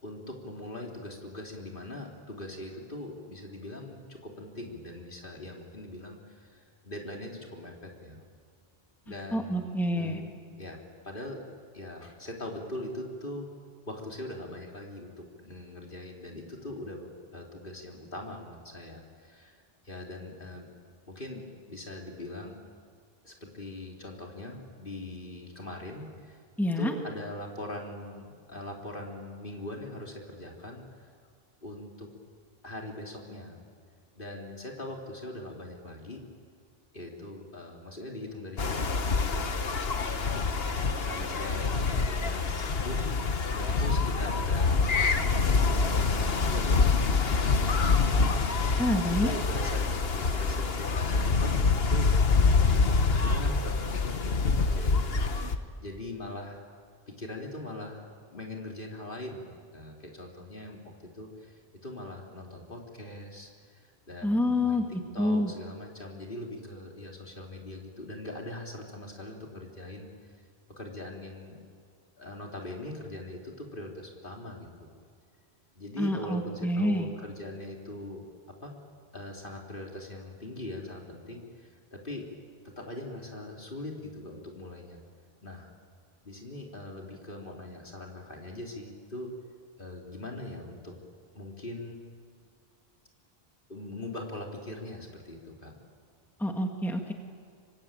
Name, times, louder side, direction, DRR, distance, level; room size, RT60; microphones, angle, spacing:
voice 1, 0.0-8.2 9.1-10.2 10.6-11.5 11.7-13.5 13.9-20.7 21.1-22.5 23.2-26.4 26.8-31.1 31.6-32.1 32.6-33.6 34.2-36.2 36.9-39.7 40.2-48.3 49.2-49.8 50.1-51.5 51.9-52.1 52.3-55.5 55.8-56.8 57.2-64.8 65.1-70.1 70.8-71.6 72.2-74.7 75.8-78.2 78.6-78.7 79.1-82.3 82.8-85.0 85.4-85.7 86.3-89.3 89.8-90.9 91.3-92.1 93.7-95.7, left 1 dB, 55° left, 0 dB, 3.7 m, -41 dB
voice 2, 9.3-10.2 26.6-26.9 48.8-49.3 64.2-64.9 65.2-65.5 76.0-77.1 96.4-97.1, left 1 dB, ahead, 3 dB, 2.0 m, -27 dB
sound 1, 38.6-55.6, left 4 dB, 75° left, 1.5 m, -26 dB
25.5 x 24.0 x 9.0 m, 2.2 s
omnidirectional pair, 1.0 m